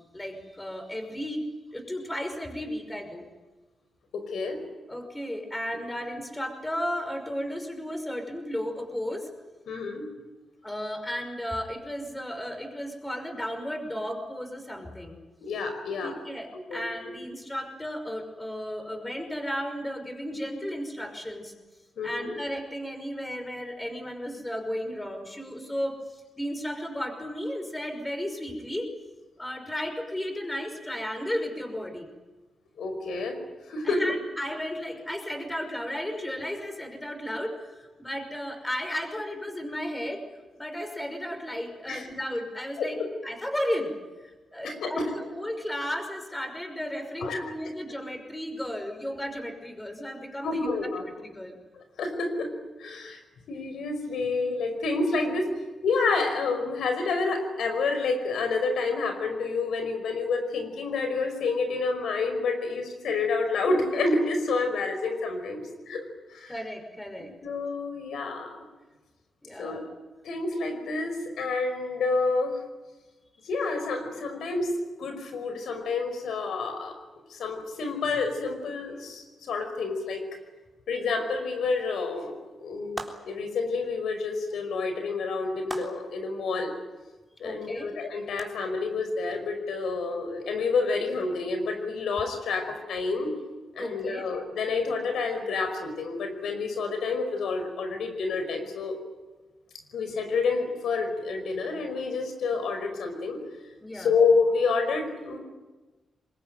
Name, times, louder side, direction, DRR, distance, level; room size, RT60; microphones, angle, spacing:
voice 1, 0.0-1.4 1.7-3.2 4.9-9.3 10.6-15.2 16.0-21.5 22.0-28.9 29.4-32.1 33.8-40.2 40.6-43.0 43.2-43.9 44.2-50.8 51.2-51.6 66.5-67.3 69.4-69.8 87.4-87.9 93.8-94.3 103.8-104.1, equal, 15° left, 5 dB, 5.7 m, -34 dB
voice 2, 4.1-4.6 9.7-10.1 15.4-16.2 16.7-17.1 22.0-22.3 32.8-33.4 33.7-34.0 41.9-42.0 42.8-42.9 44.6-45.1 47.2-47.4 50.4-51.1 52.0-52.5 52.8-53.2 53.5-55.5 55.8-66.1 66.3-66.5 67.4-68.6 69.6-69.9 70.2-72.6 73.4-74.7 75.0-76.9 77.3-80.2 80.9-83.0 83.3-86.7 87.4-93.3 93.8-99.0 99.9-103.4 103.9-105.4, left 4 dB, 80° left, 6 dB, 5.3 m, -28 dB
Fingersnaps and Claps, 83.0-83.6 85.7-86.2 88.4-88.5, right 1 dB, 5° right, 3.7 m, -38 dB
24.0 x 21.5 x 9.4 m, 1.2 s
cardioid pair, 75°, 0 cm